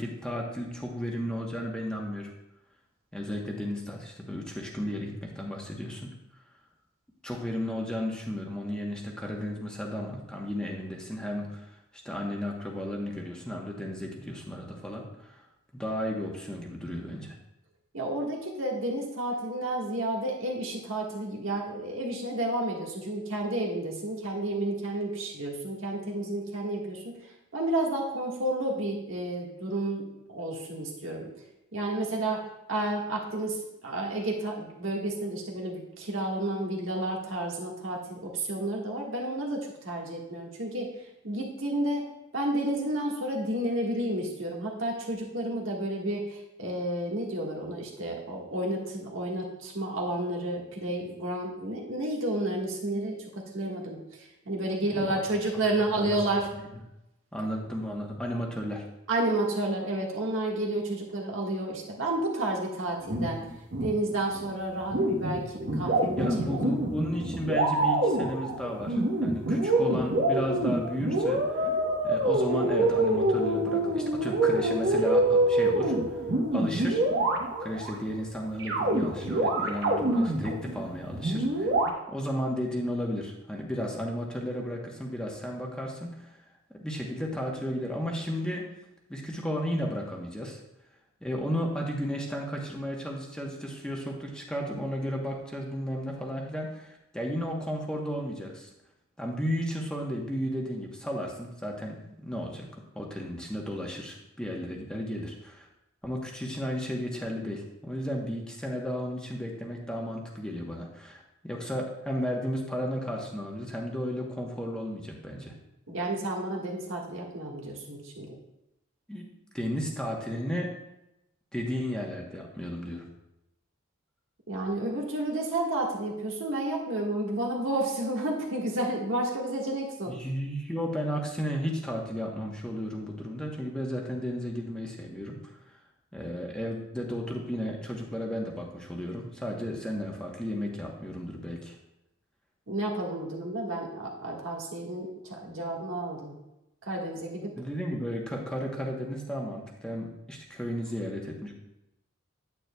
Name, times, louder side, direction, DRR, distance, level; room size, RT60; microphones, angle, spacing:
voice 1, 0.0-2.3 3.1-6.1 7.2-11.8 12.0-15.4 15.7-17.4 54.7-55.2 56.0-56.4 57.3-58.8 66.0-71.8 72.0-76.2 76.5-77.0 77.6-81.7 82.1-86.4 86.7-88.7 89.1-90.6 91.2-98.7 99.2-102.7 102.9-105.7 106.0-115.5 119.1-119.3 119.5-120.7 121.5-123.0 130.1-135.5 136.1-141.8 147.6-151.5, equal, 5° left, -1 dB, 0.9 m, -34 dB
voice 2, 17.9-27.2 27.5-30.0 30.3-31.3 31.7-33.6 33.8-40.9 41.2-42.0 42.3-56.5 59.1-63.4 63.8-66.6 115.9-118.4 124.5-130.1 142.7-146.3 146.8-147.5, right 1 dB, 80° right, -1 dB, 1.5 m, -31 dB
sound 1, 63.0-64.5 64.8-77.9 78.6-81.9, right 1 dB, 55° right, 1.1 m, -26 dB
9.3 x 8.6 x 2.3 m, 0.89 s
head